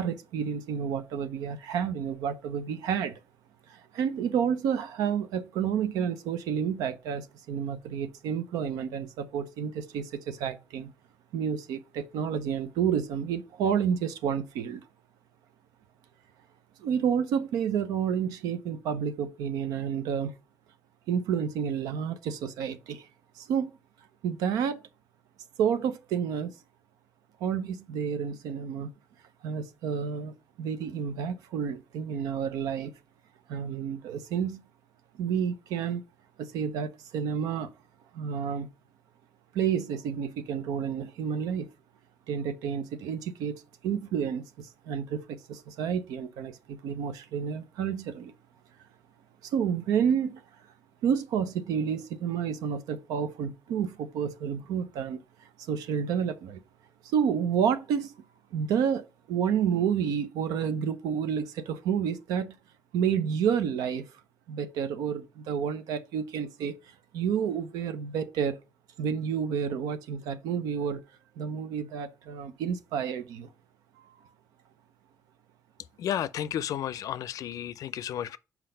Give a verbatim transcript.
experiencing or whatever we are having or whatever we had. And it also have economical and social impact as the cinema creates employment and supports industries such as acting, music, technology, and tourism, it all in just one field. So it also plays a role in shaping public opinion and uh, influencing a larger society. So that sort of thing is always there in cinema as a very impactful thing in our life. And uh, since we can uh, say that cinema um, plays a significant role in human life. It entertains, it educates, it influences, and reflects the society and connects people emotionally and culturally. So, when used positively, cinema is one of the powerful tool for personal growth and social development. So, what is the one movie or a group of like set of movies that made your life better, or the one that you can say you were better when you were watching that movie, or the movie that um, inspired you? Yeah, thank you so much. Honestly, thank you so much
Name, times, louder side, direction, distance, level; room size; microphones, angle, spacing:
voice 1, 0.0-3.2 3.7-10.9 11.3-14.8 16.8-20.3 21.1-23.1 23.4-23.7 24.2-24.8 25.6-26.5 27.4-28.9 29.4-32.9 33.5-34.6 35.1-36.0 36.4-37.7 38.1-38.7 39.5-41.7 42.3-48.3 49.4-50.4 51.0-55.2 55.6-56.6 57.0-58.1 58.5-62.5 62.9-64.1 64.5-66.7 67.1-68.6 69.0-71.0 71.4-73.5, right 7 dB, 85° right, 0.7 m, -30 dB
voice 2, 76.0-78.4, left 10 dB, 75° left, 0.4 m, -32 dB
5.7 x 4.6 x 5.1 m
supercardioid pair, 55°, 6 cm